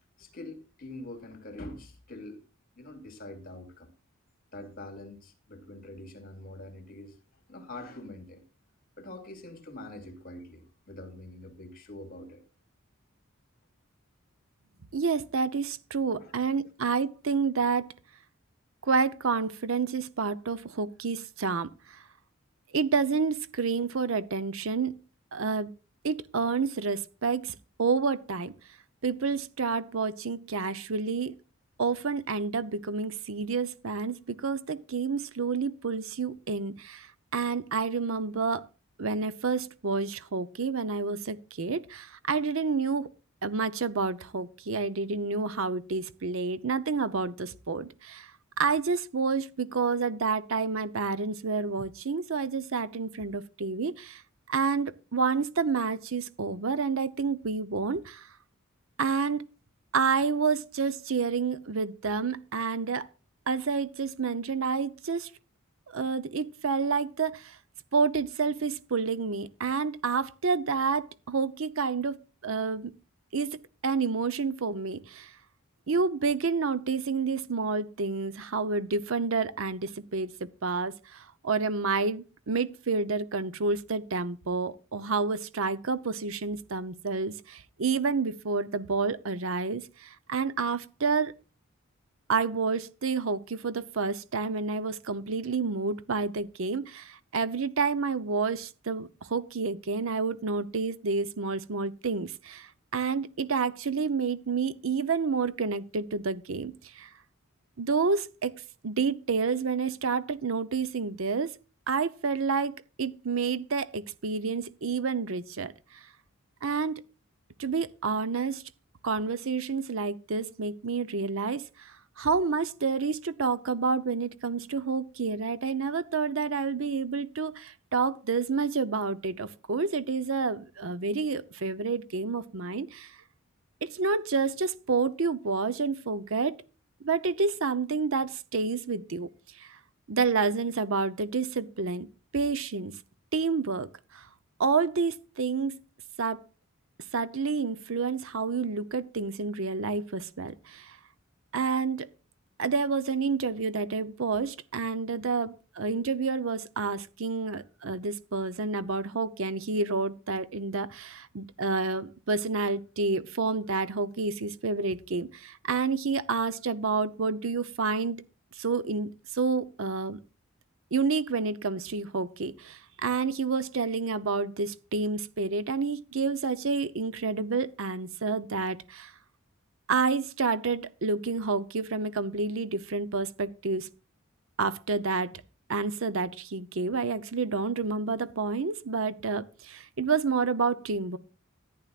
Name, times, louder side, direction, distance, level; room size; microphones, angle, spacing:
voice 1, 0.2-2.4 2.8-3.9 4.5-7.2 7.5-8.4 9.0-12.4 16.2-16.3, left 1 dB, 45° left, 2.7 m, -44 dB
voice 2, 14.9-17.9 18.8-22.0 22.7-25.0 25.3-25.7 26.0-28.5 29.0-31.3 31.8-38.7 39.0-43.1 43.4-48.3 48.6-54.2 54.5-58.3 59.0-59.4 59.9-63.1 63.5-65.3 65.9-67.6 67.9-73.0 73.3-75.3 75.9-80.3 80.6-91.3 92.3-107.1 107.8-111.5 111.9-115.7 116.6-117.0 117.6-118.6 119.0-133.2 133.8-136.6 137.0-139.3 139.6-139.8 140.1-142.1 142.3-142.9 143.3-144.3 144.6-145.8 146.2-146.4 147.1-151.0 151.5-152.1 152.6-168.2 168.6-170.2 170.9-179.1 179.9-183.9 184.6-185.3 185.7-191.2, right 4 dB, 70° right, 0.7 m, -29 dB
14.0 x 10.5 x 2.4 m
head